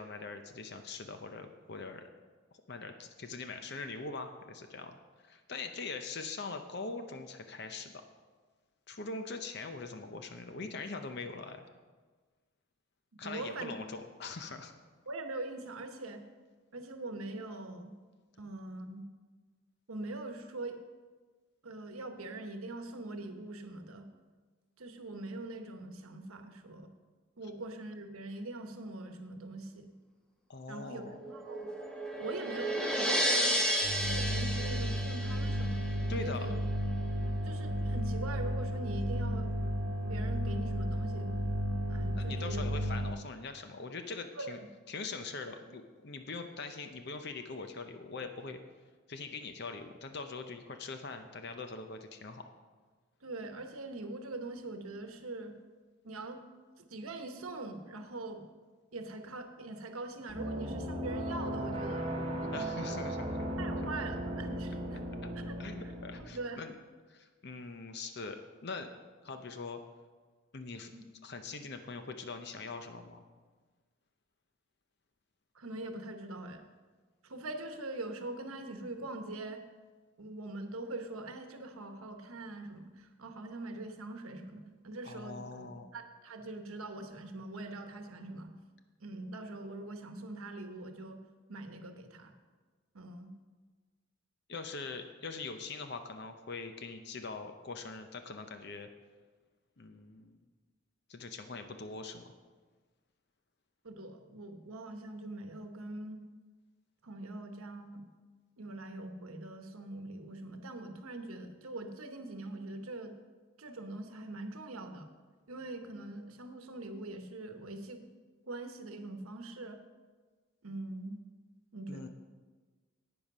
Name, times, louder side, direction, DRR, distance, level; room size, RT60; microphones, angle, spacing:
voice 1, 0.0-2.1 2.7-8.0 8.9-11.7 13.2-14.7 30.5-31.1 36.1-36.5 42.2-44.6 44.9-48.6 49.1-52.5 62.5-63.6 65.6-66.7 67.1-68.9 69.2-69.8 70.5-70.9 71.2-73.2 85.0-85.9 94.5-98.9 99.8-100.4 101.1-102.3 121.9-122.1, left 4 dB, 50° left, 7 dB, 0.6 m, -42 dB
voice 2, 13.1-13.7 15.1-16.2 16.7-17.9 18.4-19.0 19.9-20.8 21.6-24.1 24.8-26.9 27.4-29.9 30.7-31.7 32.2-33.6 34.1-35.8 36.1-36.6 37.4-39.5 40.1-41.3 41.9-42.6 44.4-44.6 53.2-55.5 56.0-56.4 56.8-58.5 58.9-62.1 63.6-65.0 65.3-65.6 65.8-65.9 66.2-66.6 70.9-71.0 75.5-76.6 77.2-79.6 80.2-85.7 85.9-88.5 89.0-91.2 91.5-92.3 92.9-93.3 103.8-106.2 107.0-108.1 108.6-113.1 113.6-115.1 115.5-118.0 118.5-119.8 120.6-121.2 121.7-122.1, right 2 dB, 90° right, 6 dB, 1.1 m, -42 dB
sound 1, 31.0-36.2, equal, 5° left, 1.0 m, -32 dB
sound 2, 33.8-43.1, equal, 65° right, 1.0 m, -33 dB
sound 3, 60.3-66.2, right 1 dB, 25° right, 1.1 m, -36 dB
11.0 x 8.8 x 5.4 m, 1.4 s
head